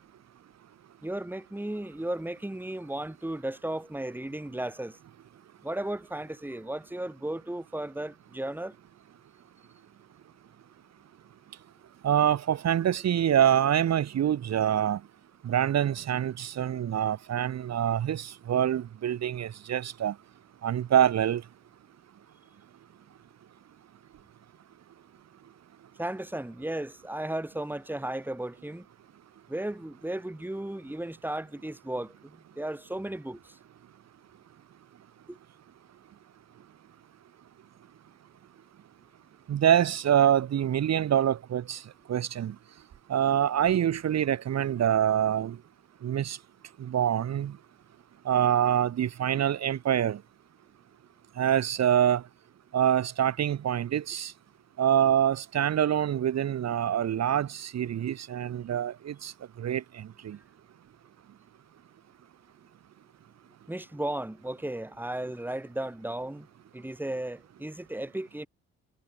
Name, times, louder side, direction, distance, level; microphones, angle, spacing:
voice 1, 1.0-5.0 5.6-8.7 26.0-28.8 29.5-33.6 35.3-35.4 63.7-66.5 66.7-68.5, right 1 dB, 5° right, 3.1 m, -35 dB
voice 2, 12.0-15.0 15.4-20.1 20.6-21.4 39.5-41.8 42.1-42.5 43.1-45.6 46.0-46.4 46.8-47.5 48.3-50.2 51.4-52.2 52.7-54.3 54.8-59.3 59.6-60.4, right 10 dB, 60° right, 1.9 m, -25 dB
cardioid pair, 90°, 30 cm